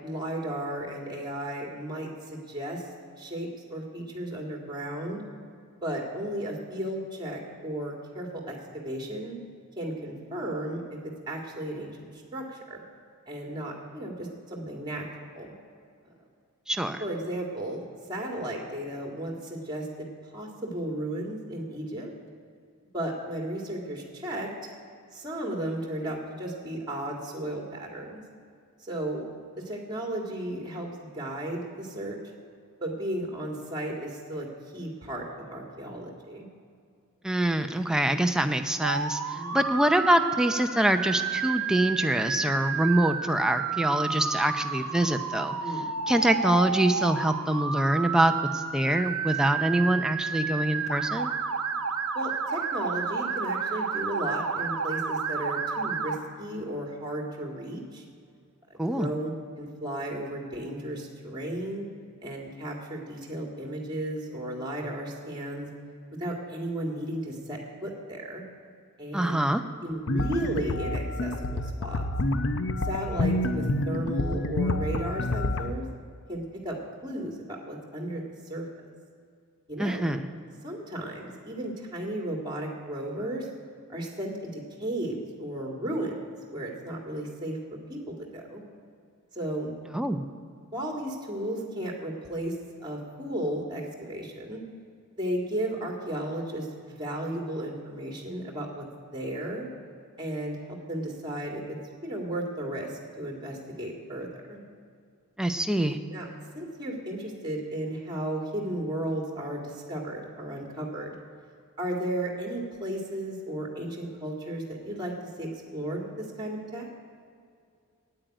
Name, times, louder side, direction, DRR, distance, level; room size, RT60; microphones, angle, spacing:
voice 1, 0.0-2.8 3.2-5.2 5.8-9.4 9.8-11.9 12.3-12.8 13.3-15.0 15.3-15.5 17.0-17.8 18.1-22.1 22.9-24.5 25.1-28.2 28.8-29.2 29.6-32.2 32.8-36.5 39.3-39.6 45.6-45.9 52.1-58.0 58.7-59.3 59.6-61.9 62.2-65.7 66.2-68.4 69.0-69.4 69.8-72.0 72.8-75.9 76.3-78.7 79.7-80.1 80.6-83.5 83.9-87.6 87.9-88.6 89.3-89.7 90.7-92.6 92.8-94.6 95.2-99.7 100.2-101.8 102.0-104.6 106.1-106.3 106.5-111.1 111.8-116.9, right 1 dB, 20° right, 0 dB, 2.1 m, -34 dB
voice 2, 16.7-17.0 37.2-39.2 39.5-45.6 46.1-48.3 48.7-51.3 58.8-59.1 69.1-69.6 79.8-80.3 89.9-90.2 105.4-106.0, right 1 dB, 5° right, 6 dB, 0.6 m, -25 dB
Motor vehicle (road) / Siren, 38.8-56.1, right 5 dB, 85° right, 1.0 m, -31 dB
sound 1, 70.1-75.7, left 1 dB, 60° left, 0.7 m, -28 dB
9.2 x 9.0 x 9.0 m, 2.2 s
head